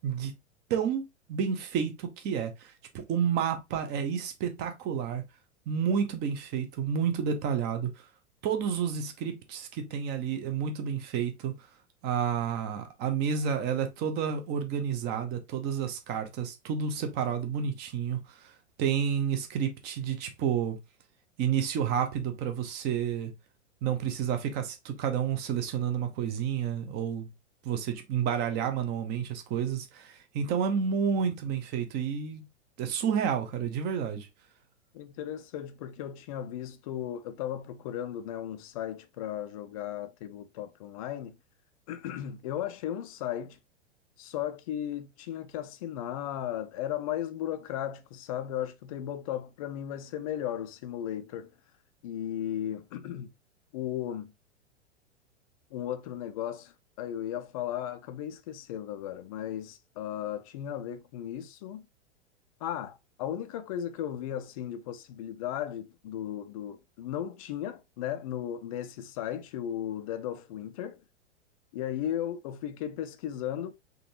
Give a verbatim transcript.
de tão bem feito que é. Tipo, o mapa é espetacular, muito bem feito, muito detalhado. Todos os scripts que tem ali é muito bem feito. A, a mesa, ela é toda organizada, todas as cartas, tudo separado bonitinho. Tem script de tipo início rápido para você não precisar ficar se- tu- cada um selecionando uma coisinha ou você tipo, embaralhar manualmente as coisas. Então é muito bem feito e é surreal, cara, de verdade. Interessante, porque eu tinha visto, eu estava procurando, né, um site para jogar tabletop online. Eu achei um site, só que tinha que assinar, era mais burocrático, sabe? Eu acho que o tabletop para mim vai ser melhor, o simulator. E o, um outro negócio, aí eu ia falar, acabei esquecendo agora, mas ah, tinha a ver com isso. Ah, a única coisa que eu vi assim de possibilidade do, do não tinha, né, no nesse site o Dead of Winter. E aí eu, eu fiquei pesquisando.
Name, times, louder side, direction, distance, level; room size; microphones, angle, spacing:
voice 1, 0.7-1.0 1.3-5.2 5.7-7.9 8.4-11.7 12.0-18.5 18.8-20.8 21.4-23.3 23.8-27.3 27.6-32.5 32.8-34.3, right 7 dB, 30° right, 0.8 m, -30 dB
voice 2, 34.9-41.4 41.9-43.6 44.2-51.5 52.0-53.3 53.7-54.3 55.7-61.9 62.6-71.0 71.7-73.7, left 11 dB, 30° left, 0.4 m, -36 dB
3.8 x 3.4 x 2.8 m
figure-of-eight pair, 100°, 36 cm